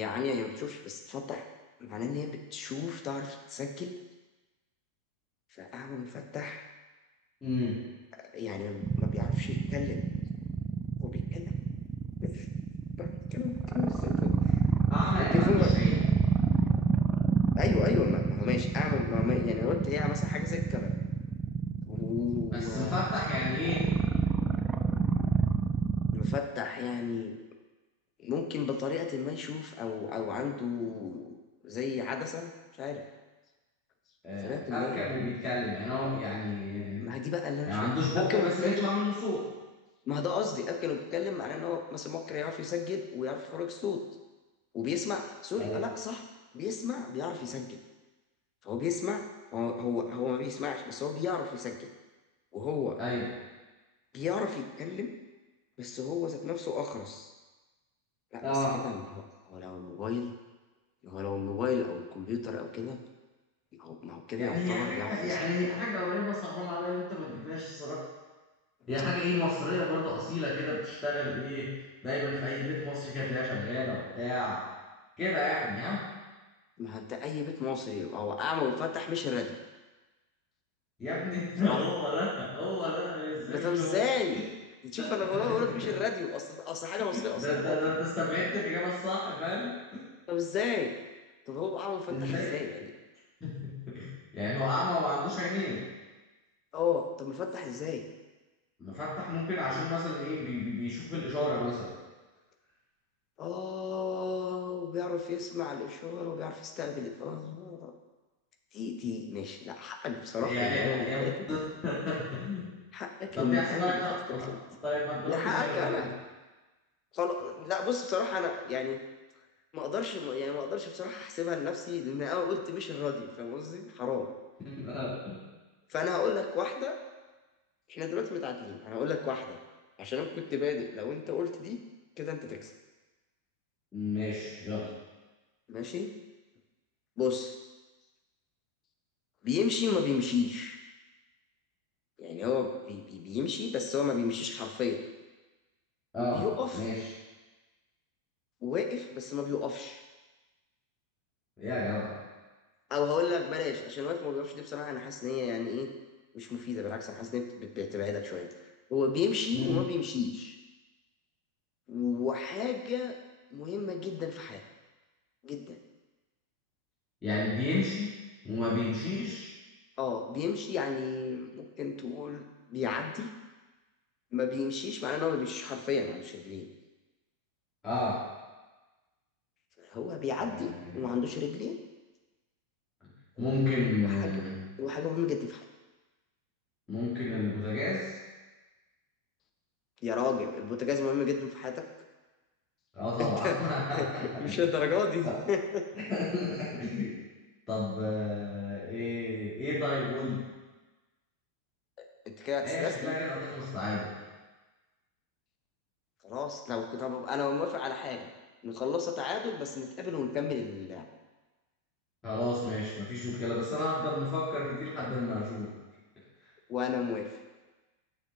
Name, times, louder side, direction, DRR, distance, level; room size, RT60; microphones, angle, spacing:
voice 1, 0.0-1.5 1.8-4.0 5.6-6.7 8.2-10.1 11.0-11.5 12.2-12.5 13.0-14.6 15.2-15.7 17.5-20.9 21.9-23.0 26.1-27.3 28.2-31.4 31.6-32.5 32.8-33.0 34.4-35.1 37.0-37.9 38.2-38.9 40.1-44.0 44.7-46.2 46.5-47.8 48.6-49.2 49.5-51.9 52.5-53.0 54.1-55.1 55.8-57.3 58.3-58.4 58.8-60.3 61.0-63.0 63.8-65.4 76.8-79.6 81.6-81.8 83.5-84.4 84.8-87.8 90.3-90.9 91.5-92.9 96.7-98.0 103.4-107.9 108.7-111.3 112.9-114.0 114.3-114.6 115.3-116.1 117.1-119.0 119.7-124.3 125.9-127.0 127.9-129.6 130.0-131.8 132.2-132.7 135.7-136.1 137.2-137.6 139.4-140.8 142.2-145.0 146.2-146.8 148.6-150.0 152.9-155.9 156.3-158.5 158.9-160.6 161.9-163.2 163.5-164.6 165.4-165.8 170.0-173.3 174.3-176.7 179.8-181.8 183.4-184.4 184.8-185.6 190.0-191.8 193.2-193.6 193.9-195.9 202.0-203.1 206.2-208.3 208.6-211.1 216.7-217.3, left 6 dB, 30° left, 5 dB, 0.9 m, -33 dB
voice 2, 7.4-7.8 14.9-16.0 22.5-23.9 34.2-37.0 37.7-39.4 45.6-45.8 53.0-53.3 58.4-58.8 64.4-68.0 68.9-71.7 72.0-74.6 75.2-76.1 81.0-84.1 84.3-84.5 85.0-85.6 87.1-90.0 92.1-92.5 93.4-95.8 98.8-101.9 110.4-110.8 111.1-111.2 111.5-111.6 111.8-112.7 113.3-114.4 114.8-116.1 124.6-125.4 133.9-134.9 146.1-146.5 146.7-147.0 151.6-152.2 159.5-159.8 167.2-168.2 168.4-169.5 177.8-178.2 180.4-181.0 183.0-183.1 183.4-184.6 186.9-188.2 193.0-194.6 195.2-195.3 196.0-197.2 197.7-200.4 202.6-204.1 212.2-215.7, left 2 dB, 15° left, -9 dB, 2.7 m, -32 dB
sound 1, 8.8-26.4, right 5 dB, 15° right, 0.4 m, -28 dB
8.0 x 6.6 x 3.8 m, 1.2 s
figure-of-eight pair, 90°, 0 cm